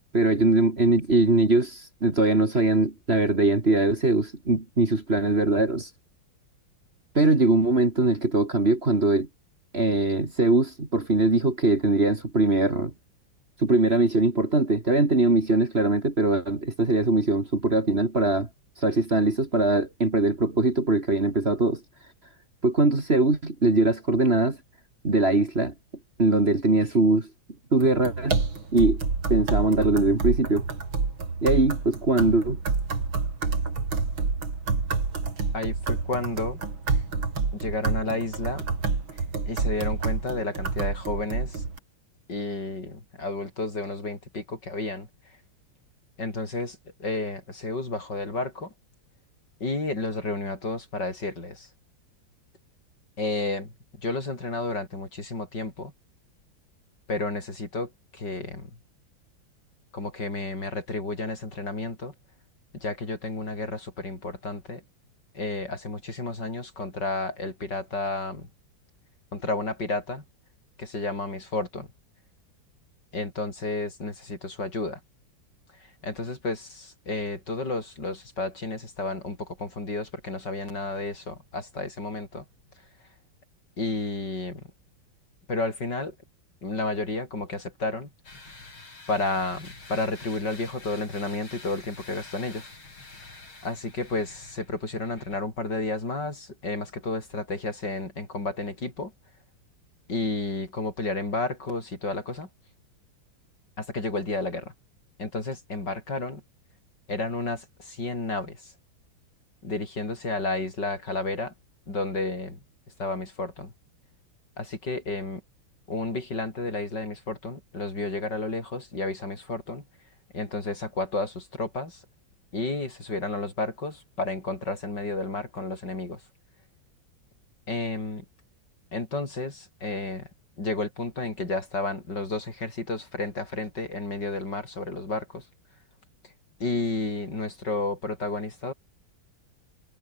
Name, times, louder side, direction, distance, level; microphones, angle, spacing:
voice 1, 0.1-5.9 7.1-9.3 9.7-12.9 13.6-18.5 18.8-21.8 22.6-24.6 25.0-25.7 26.2-27.3 27.7-28.4 28.7-29.0 29.3-30.6 31.4-32.6, right 2 dB, 30° right, 2.9 m, -22 dB
sound 1, 27.8-41.8, right 4 dB, 80° right, 4.7 m, -28 dB
voice 2, 35.5-36.6 37.5-38.6 39.5-41.6 42.3-45.1 46.2-48.7 49.6-51.7 53.2-55.9 57.1-58.7 59.9-62.1 62.8-64.8 65.3-68.5 69.3-70.2 70.8-71.9 73.1-75.0 75.8-82.4 83.8-84.6 85.5-86.2 86.6-88.1 89.1-92.7 93.6-99.1 100.1-102.5 103.8-104.7 105.2-106.4 107.1-108.7 109.6-111.5 111.9-112.6 113.0-113.7 114.6-115.4 115.9-119.8 120.3-122.0 122.5-126.2 127.7-128.2 128.9-130.3 130.6-135.5 136.6-138.7, left 2 dB, 55° left, 6.4 m, -31 dB
sound 2, 88.2-95.4, left 3 dB, 85° left, 6.8 m, -47 dB
omnidirectional pair, 2.2 m